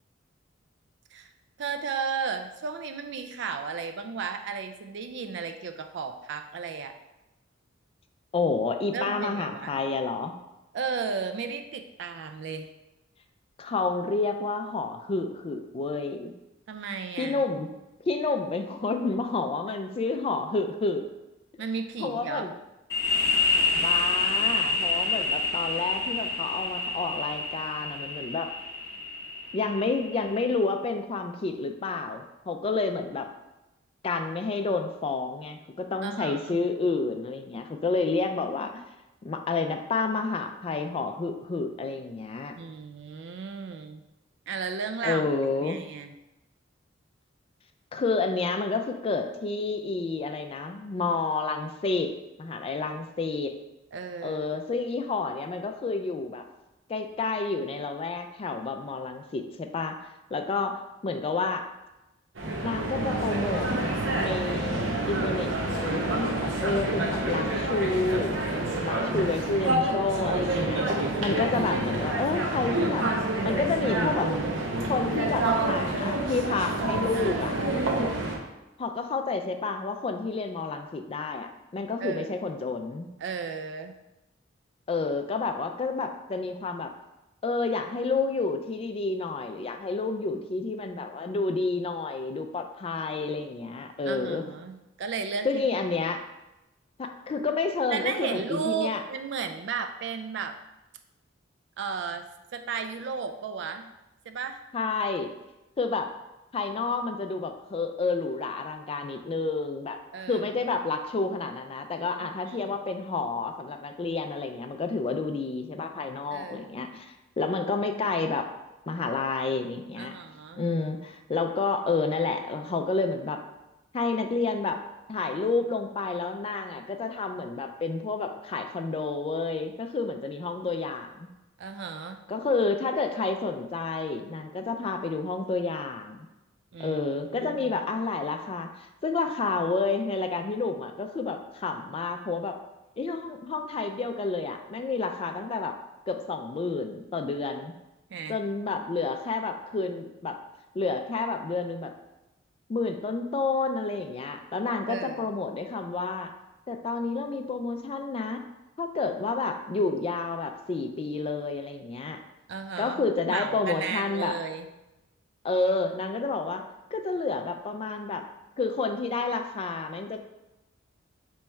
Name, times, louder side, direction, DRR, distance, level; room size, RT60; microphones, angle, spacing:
voice 1, 1.6-6.9 8.9-9.8 10.7-12.7 16.7-17.3 21.6-22.5 36.0-36.6 42.6-44.0 44.5-45.3 45.6-46.1 53.9-54.7 75.4-75.7 77.1-77.7 82.0-82.3 83.2-83.9 94.1-95.6 96.0-96.1 97.9-100.6 101.8-102.2 102.5-103.9 104.3-104.6 110.1-110.5 112.2-112.7 116.3-116.9 120.0-120.6 131.6-132.2 136.7-137.8 148.1-148.4 154.9-155.2 162.5-163.0 163.3-164.7, right 5 dB, 65° right, 8 dB, 0.4 m, -34 dB
voice 2, 8.3-10.3 13.6-16.3 17.2-17.7 18.1-21.0 22.0-22.5 23.7-28.5 29.5-33.3 34.0-38.7 39.2-42.6 45.0-45.8 47.9-53.6 54.2-56.4 56.9-60.0 60.3-61.6 62.6-63.7 64.2-73.1 73.4-74.3 74.9-77.6 78.8-83.1 84.9-86.9 87.4-94.4 95.4-96.2 97.0-99.0 104.7-105.3 105.8-106.1 106.5-110.0 110.3-118.5 118.9-120.2 120.6-123.4 123.9-124.8 125.1-131.3 132.3-136.3 136.8-142.6 143.0-145.8 146.1-147.7 148.3-150.4 150.7-151.9 152.7-156.3 156.7-158.4 158.8-162.2 162.8-164.3 165.4-166.6 166.9-168.2 168.6-170.2, left 4 dB, 30° left, 6 dB, 0.3 m, -30 dB
sound 1, 22.9-30.4, left 3 dB, 15° left, 0.8 m, -27 dB
sound 2, 62.3-78.4, right 2 dB, 85° right, 0.8 m, -28 dB
3.4 x 3.0 x 4.3 m, 0.97 s
head